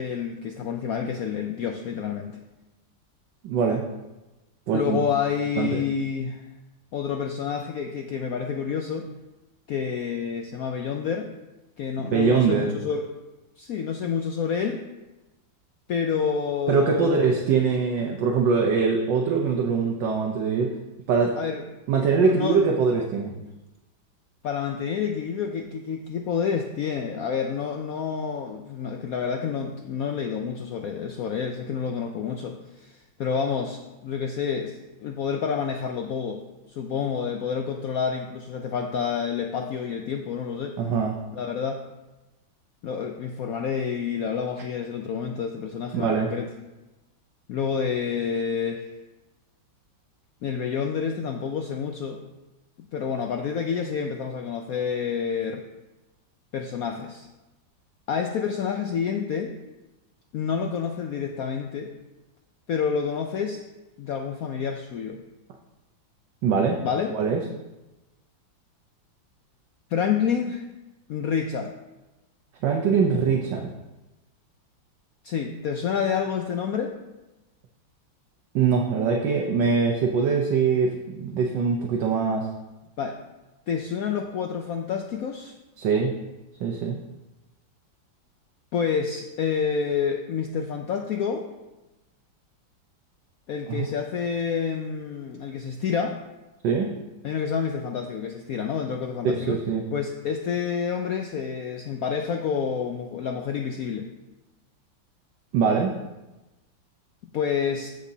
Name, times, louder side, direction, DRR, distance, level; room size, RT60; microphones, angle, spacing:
voice 1, 0.0-2.4 4.7-6.4 6.9-9.1 9.7-11.3 11.8-13.1 13.6-14.8 15.9-17.3 21.4-21.6 22.1-22.6 24.4-36.4 36.7-40.8 41.3-41.8 42.8-46.5 47.5-48.9 50.4-52.2 52.9-55.6 56.5-57.3 58.1-59.6 60.3-61.9 62.7-63.6 64.0-65.2 66.8-67.1 69.9-70.7 71.1-71.7 75.2-76.9 83.0-83.2 83.7-85.5 88.7-91.4 93.5-96.2 97.2-99.6 99.9-104.1 107.3-107.9, left 6 dB, 80° left, 4 dB, 0.8 m, -28 dB
voice 2, 3.4-3.8 4.7-5.0 5.6-5.8 12.0-12.7 16.7-20.7 21.1-21.3 21.9-23.3 40.8-41.1 45.9-46.3 66.4-66.8 67.1-67.4 72.6-73.7 78.5-82.5 85.8-86.1 86.6-87.0 93.7-93.9 96.6-96.9 99.4-99.8 105.5-105.9, right 5 dB, 70° right, 1 dB, 1.4 m, -23 dB
14.5 x 5.1 x 2.7 m, 1.1 s
omnidirectional pair, 2.1 m